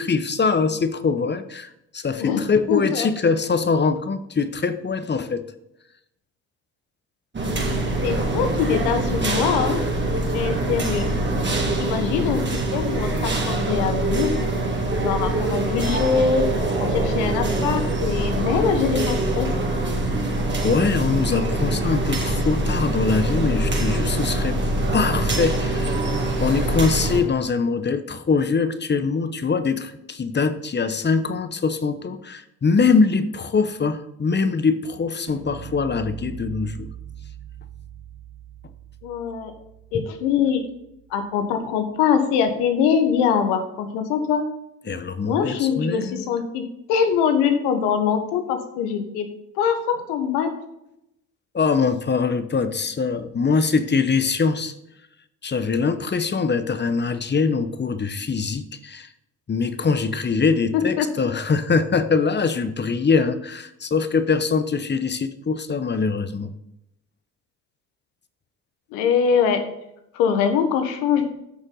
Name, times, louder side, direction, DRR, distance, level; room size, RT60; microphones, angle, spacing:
voice 1, 0.0-5.4 20.6-24.6 24.9-26.0 26.4-36.9 39.9-40.0 44.9-46.3 51.5-54.7 55.4-59.1 59.5-66.5, left 5 dB, 25° left, 11 dB, 0.9 m, -23 dB
voice 2, 2.7-3.1 8.0-9.8 10.3-11.1 11.8-14.3 15.0-16.4 16.8-19.5 39.0-39.5 39.9-40.6 41.1-44.4 45.2-49.3 49.6-50.5 60.7-61.1 68.9-69.6 70.1-71.2, left 7 dB, 75° left, 7 dB, 1.4 m, -23 dB
sound 1, 7.3-27.2, right 2 dB, 25° right, 2.4 m, -24 dB
sound 2, 35.3-41.3, right 8 dB, 65° right, 3.6 m, -41 dB
11.0 x 6.3 x 3.9 m, 0.83 s
hypercardioid pair, 60°, 42 cm